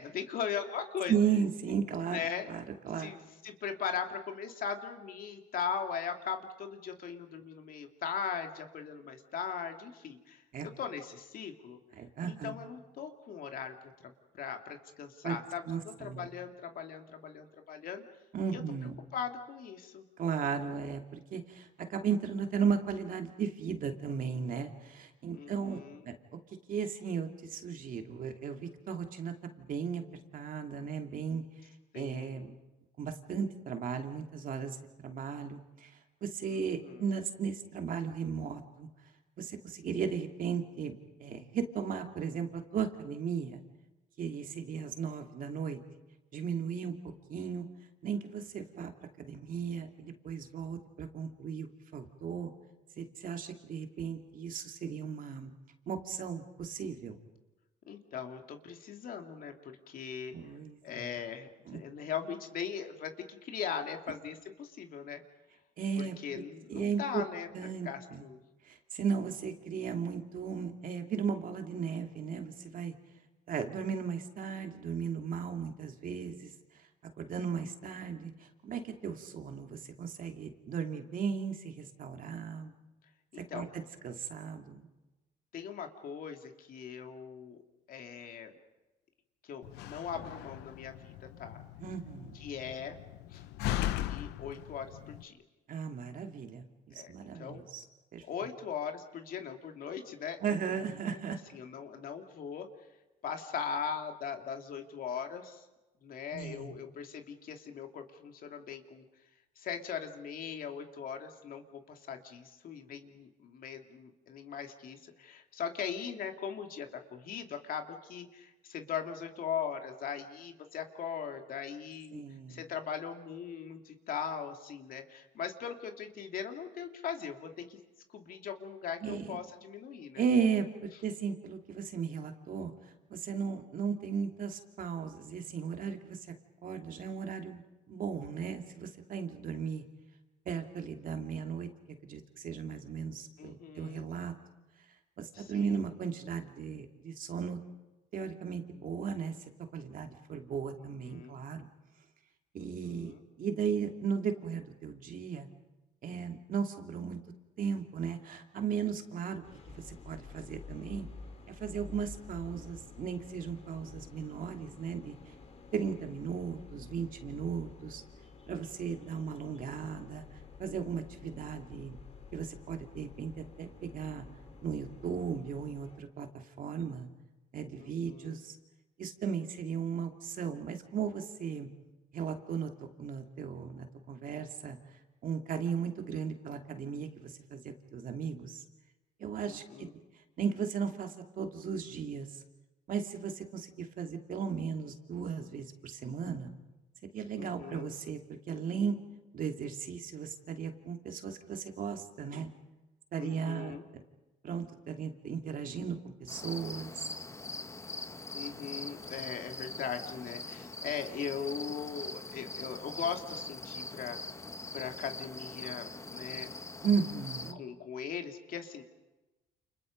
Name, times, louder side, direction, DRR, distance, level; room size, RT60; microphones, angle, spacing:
voice 1, 0.0-1.1 2.1-2.5 3.0-11.8 12.2-18.0 18.5-18.6 19.1-20.1 25.3-26.0 31.9-32.5 36.5-37.0 57.9-60.3 60.8-65.2 66.0-67.5 67.8-68.4 83.3-83.7 85.5-87.6 87.9-88.5 89.4-91.6 92.4-93.0 93.3-95.4 96.9-97.6 98.2-101.2 101.5-102.7 103.2-105.7 106.0-109.1 109.6-122.2 122.5-127.8 128.1-130.2 143.4-144.1 145.3-145.8 150.8-151.4 152.6-153.2 177.8-178.4 189.5-189.9 197.3-197.9 203.2-203.8 208.3-214.2 214.7-216.5 217.5-218.8, left 7 dB, 60° left, 5 dB, 2.9 m, -40 dB
voice 2, 1.1-2.2 2.5-3.1 10.5-10.7 12.0-12.5 15.2-15.4 15.7-16.3 18.3-19.0 20.2-26.1 26.7-30.0 30.3-31.4 31.9-32.5 33.0-34.8 35.0-35.9 36.2-38.9 39.4-43.6 44.2-45.8 46.3-46.9 47.3-47.7 48.0-51.7 51.9-52.5 53.0-55.5 55.9-57.2 60.3-61.2 61.7-61.8 65.8-66.4 66.7-67.2 67.5-68.3 68.7-72.9 73.5-76.5 77.2-78.3 78.6-82.7 83.5-84.9 91.8-92.4 95.7-96.7 96.9-97.8 98.1-98.2 100.4-101.4 106.3-106.7 122.1-122.6 129.0-129.4 130.2-132.7 133.1-136.2 136.6-137.6 137.9-139.8 140.5-141.7 142.1-144.3 145.2-147.6 148.1-149.3 149.7-151.7 152.5-155.5 156.0-157.2 157.6-161.1 161.6-165.2 165.7-168.0 168.5-170.2 170.6-172.0 172.3-174.2 174.6-176.3 176.6-177.1 177.5-178.5 179.0-181.7 182.1-182.7 183.0-184.8 185.2-188.6 189.2-189.9 190.4-192.3 192.9-196.5 197.1-199.0 199.3-202.5 203.1-203.8 204.4-207.1 216.8-217.6, right 6 dB, 55° right, 5 dB, 2.8 m, -36 dB
Slam, 89.6-95.2, left 13 dB, 85° left, 0.9 m, -39 dB
sound 1, 159.4-176.0, left 4 dB, 40° left, 3.2 m, -51 dB
sound 2, 206.3-217.5, left 2 dB, 15° left, 1.2 m, -42 dB
29.5 x 29.5 x 5.4 m, 1.0 s
cardioid pair, 110°, 17 cm